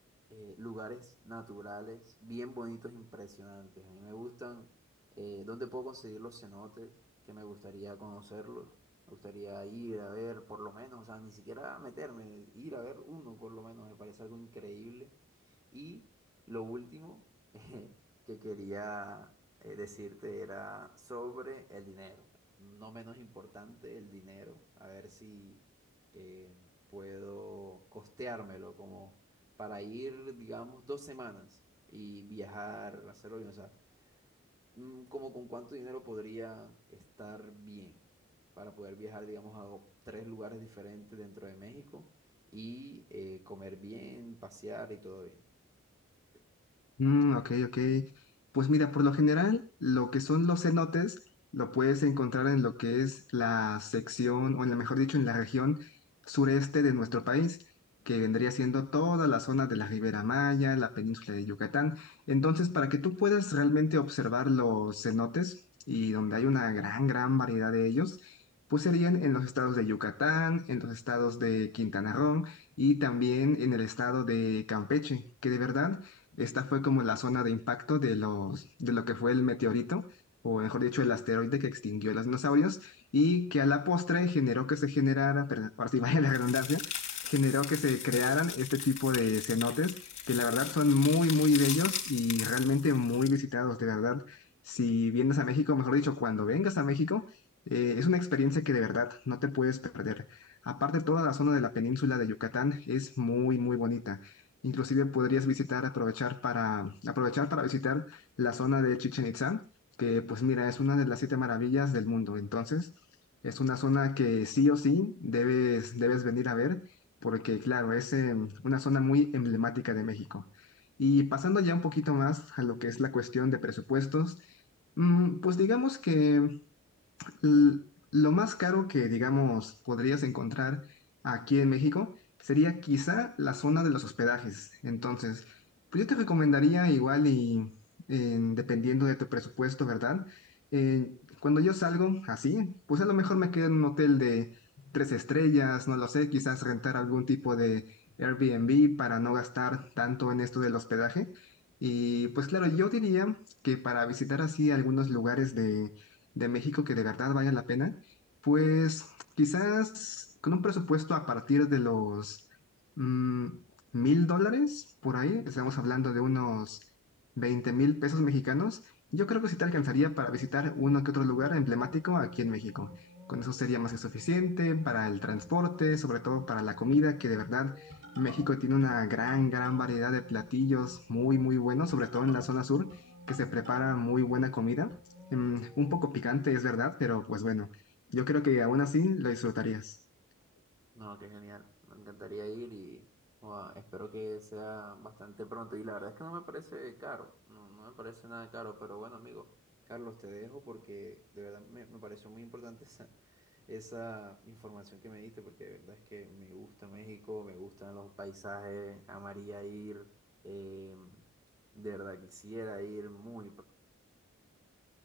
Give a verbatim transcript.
eh, lugares naturales bien bonitos, impresionantes. A mí me gustan, eh, ¿dónde puedo conseguir los cenotes? Que me gustaría conocerlos. Me gustaría ir a ver por lo menos, o sea, ni siquiera meterme, ir a ver uno por lo menos, me parece algo increíble. Y lo último que quería eh, decirte era sobre el dinero. No menos importante el dinero, a ver si eh, puedo costeármelo como para ir, digamos, dos semanas y viajar, hacerlo bien. O sea, mm, como con cuánto dinero podría estar bien para poder viajar, digamos, a tres lugares diferentes dentro de México y eh, comer bien, pasear y todo bien. Mm, ok, ok. Pues mira, por lo general, lo que son los cenotes lo puedes encontrar en lo que es la sección, o en la- mejor dicho, en la región sureste de nuestro país, que vendría siendo toda la zona de la Ribera Maya, la península de Yucatán. Entonces, para que tú puedas realmente observar los cenotes, y donde hay una gran, gran variedad de ellos, pues serían en los estados de Yucatán, en los estados de Quintana Roo y también en el estado de Campeche, que de verdad esta fue como la zona de impacto de los, de lo que fue el meteorito, o mejor dicho, el asteroide que extinguió a los dinosaurios y que a la postre generó que se generara, perdón, ahora sí vaya la redundancia, generó que se crearan este tipo de cenotes que la verdad son muy, muy bellos y realmente muy visitados, de verdad. Si vienes a México, mejor dicho, cuando vengas a México, eh, es una experiencia que de verdad no te puedes perder. Aparte, toda la zona de la península de Yucatán es muy, muy bonita. Inclusive podrías visitar, aprovechar para, aprovechar para visitar la zona de Chichen Itzá, que pues mira, es una de las siete maravillas del mundo. Entonces, es una zona que sí o sí debes, debes venir a ver, porque claro, es eh, una zona muy emblemática de México. Y pasando ya un poquito más a lo que es la cuestión de presupuestos, mm, pues digamos que l- lo más caro que, digamos, podrías encontrar aquí en México sería quizá la zona de los hospedajes. Entonces, pues yo te recomendaría igual y eh, dependiendo de tu presupuesto, ¿verdad? Eh, cuando yo salgo así, pues a lo mejor me quedo en un hotel de tres estrellas, no lo sé, quizás rentar algún tipo de Airbnb para no gastar tanto en esto del hospedaje. Y pues claro, yo diría que para visitar así algunos lugares de, de México que de verdad valgan la pena, pues quizás con un presupuesto a partir de los mm, mil dólares, por ahí, estamos hablando de unos veinte mil pesos mexicanos, yo creo que sí te alcanzaría para visitar uno que otro lugar emblemático aquí en México. Con eso sería más que suficiente para el transporte, sobre todo para la comida, que de verdad México tiene una gran, gran variedad de platillos muy, muy buenos, sobre todo en la zona sur, que se prepara muy buena comida. Mm, un poco picante, es verdad, pero pues bueno, yo creo que aún así lo disfrutarías. No, qué genial. Me encantaría ir y ua, espero que sea bastante pronto. Y la verdad es que no me parece caro, no, no me parece nada caro, pero bueno, amigo, Carlos, te dejo porque de verdad me, me pareció muy importante esa, esa información que me diste, porque de verdad es que me gusta México, me gustan los paisajes, amaría ir, eh, de verdad quisiera ir muy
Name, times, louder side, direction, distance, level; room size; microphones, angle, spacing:
voice 1, 0.3-4.7 5.1-6.9 7.3-8.7 9.1-15.1 15.7-16.0 16.5-17.2 17.5-17.9 18.3-19.3 19.6-22.3 22.6-25.6 26.1-29.1 29.6-31.6 31.9-33.7 34.7-38.0 38.6-42.1 42.5-45.4 190.9-193.0 193.4-199.5 199.9-203.1 203.3-210.1 210.4-211.2 211.7-213.6, right 1 dB, 15° right, 1.6 m, -45 dB
voice 2, 47.0-48.1 48.5-51.2 51.5-56.0 56.3-57.6 58.1-65.6 65.9-68.4 68.7-80.0 80.4-97.4 97.7-109.6 110.0-112.9 113.4-116.8 117.2-120.7 121.0-124.6 125.0-126.6 127.2-127.8 128.1-131.0 131.2-132.1 132.4-135.6 135.9-137.7 138.1-144.5 144.9-151.5 151.8-153.3 153.6-158.1 158.4-162.4 163.0-163.6 163.9-166.8 167.4-184.9 185.3-187.7 188.1-190.0, left 4 dB, 80° left, 0.6 m, -29 dB
sound 1, 86.3-93.3, left 8 dB, 30° left, 3.4 m, -38 dB
sound 2, 169.9-186.0, left 1 dB, 50° right, 6.1 m, -50 dB
19.5 x 17.5 x 2.4 m
head